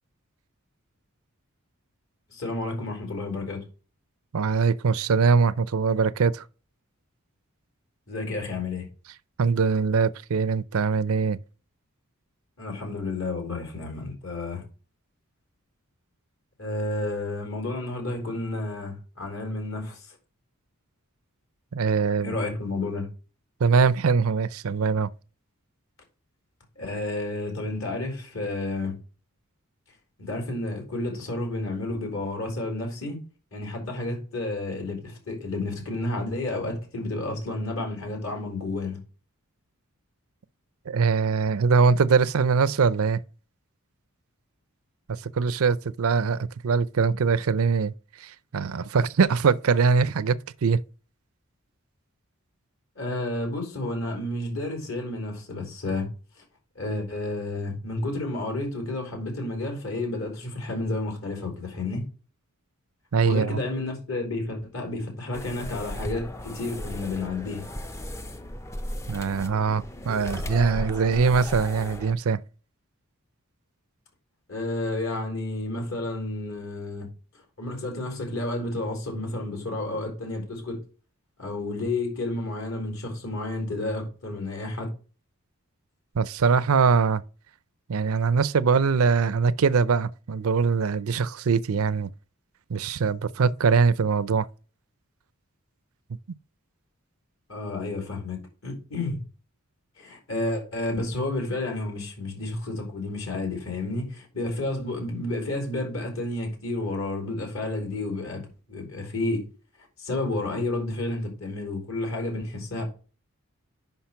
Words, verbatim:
السلام عليكم ورحمة الله وبركاته. وعليكم السلام ورحمة الله وبركاته. ازيك يا أخي عامل ايه؟ الحمد لله بخير، انت عامل ايه؟ أنا الحمد لله والله في نعمة. أنت آه، موضوعنا النهاردة هيكون آه، عن علم النفس. آه. ايه رأيك في الموضوع ده؟ تمام، حلو، ماشي، الله ينور. آه، طب أنت عارف آه، أنت عارف إن كل تصرف بنعمله بيبقى وراه سبب نفسي. يعني حتى حاجات آه، اللي بنفتكر اللي بنفتكر إنها عادية أوقات كتير بتبقى أصلا نابعة من حاجات أعمق جوانا. آه، ايه ده؟ هو انت دارس علم نفس ولا ايه؟ بس كل شوية تطلع تطلع لي الكلام كده يخليني أفكر, أفكر يعني في حاجات كتير. آه، بص، هو أنا مش دارس علم نفس، بس آه، آه، من كتر ما قريت وكده وحبيت المجال فايه بدأت اشوف الحياة من زاوية مختلفة وكده، فاهمني؟ وغير كده أيوه. علم النفس بيفتح بيفتح لك عينك على حاجات كتير كنا بنعديها. آه, آه, آه يعني زي ايه مثلا؟ يعني دي مثال. آه يعني مثلا، آه عمرك سألت نفسك ليه أوقات بتتعصب مثلا بسرعة وأوقات تانية بتسكت؟ أو ليه كلمة معينة من شخص معين تضايق أكتر من أي حد؟ الصراحة يعني أنا عن نفسي بقول آه، أنا كده بقى بقول آه، دي شخصيتي يعني، مش بفكر يعني في الموضوع. آه أيوة فاهمك. آه آه بس هو بالفعل يعني هو مش مش دي شخصيتك ودي مش عادي، فاهمني؟ بيبقى فيها أسباب بيبقى فيها أسباب بقى تانية كتير ورا ردود أفعالك دي، وبيبقى بيبقى فيه سبب ورا أي رد فعل أنت بتعمله، وكل حاجة بنحسها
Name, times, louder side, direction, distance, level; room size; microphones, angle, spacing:
voice 1, 2.3-3.6 8.1-8.9 12.6-14.6 16.6-20.1 22.2-23.1 26.8-28.9 30.2-33.2 33.5-39.0 53.0-56.1 56.4-56.5 56.8-62.1 63.2-67.7 74.5-77.1 77.6-80.8 81.4-84.9 97.5-99.2 100.0-109.4 110.0-112.8, left 2 dB, 70° left, 3.8 m, -31 dB
voice 2, 4.3-6.5 9.4-11.4 21.7-22.4 23.6-25.1 40.9-43.2 45.1-50.8 63.1-63.6 69.1-72.4 86.1-87.2 87.9-92.1 92.7-94.5, right 5 dB, 75° right, 0.5 m, -22 dB
Chair Slide Slow, 65.3-72.1, left 1 dB, 15° left, 0.4 m, -36 dB
5.8 x 5.6 x 5.7 m
head